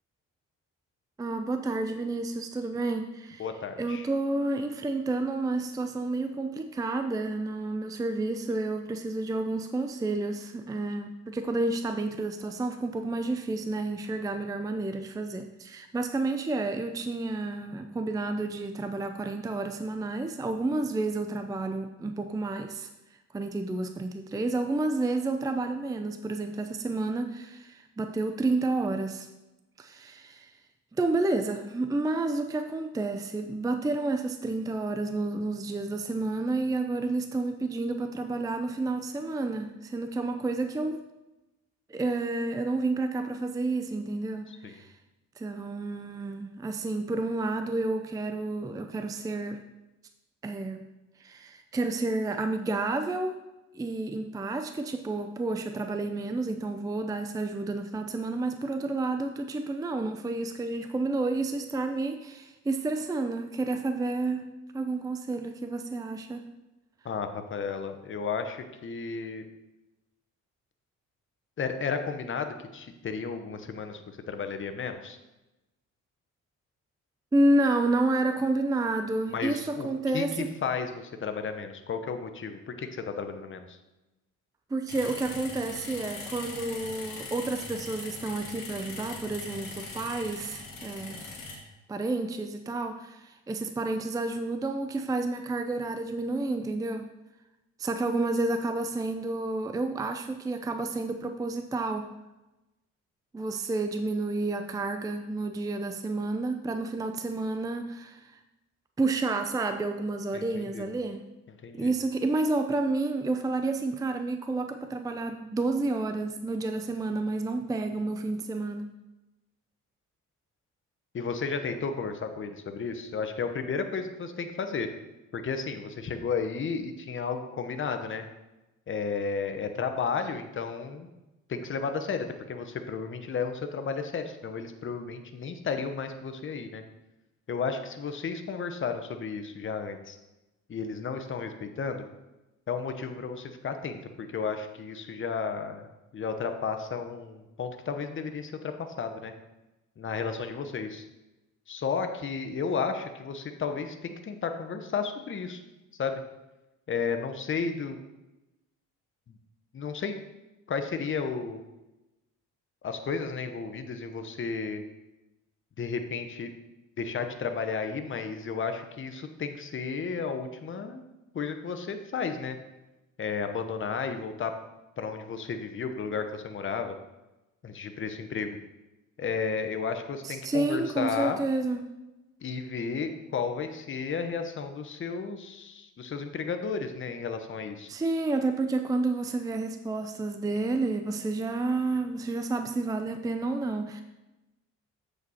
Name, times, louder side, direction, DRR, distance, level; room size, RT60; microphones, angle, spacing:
voice 1, 1.2-3.5 3.8-22.9 23.3-29.3 29.8-30.5 31.0-41.0 41.9-44.9 45.4-49.6 50.4-50.8 51.2-53.4 53.7-64.5 64.7-66.5 77.3-80.5 84.7-91.2 91.9-97.1 97.8-102.1 103.3-108.4 109.0-111.2 111.7-118.9 180.2-181.8 187.9-194.0, right 2 dB, 10° right, 6 dB, 0.4 m, -30 dB
voice 2, 3.4-4.1 44.5-44.8 67.0-69.5 71.6-75.2 79.3-83.8 110.3-110.9 111.5-111.9 121.1-124.9 125.3-128.2 128.9-131.1 131.5-136.8 137.5-140.2 140.7-142.0 142.7-149.3 150.0-151.0 151.7-155.6 156.0-156.2 156.9-158.0 159.3-159.4 159.7-160.2 160.7-161.6 162.8-164.8 165.8-166.5 167.0-171.0 171.3-172.6 173.2-174.5 175.0-177.0 177.6-178.6 179.2-181.4 182.4-187.9, left 5 dB, 40° left, 7 dB, 0.8 m, -33 dB
sound 1, 84.9-91.6, left 3 dB, 90° left, 2.0 m, -41 dB
7.9 x 5.0 x 4.2 m, 1.0 s
cardioid pair, 90°, 30 cm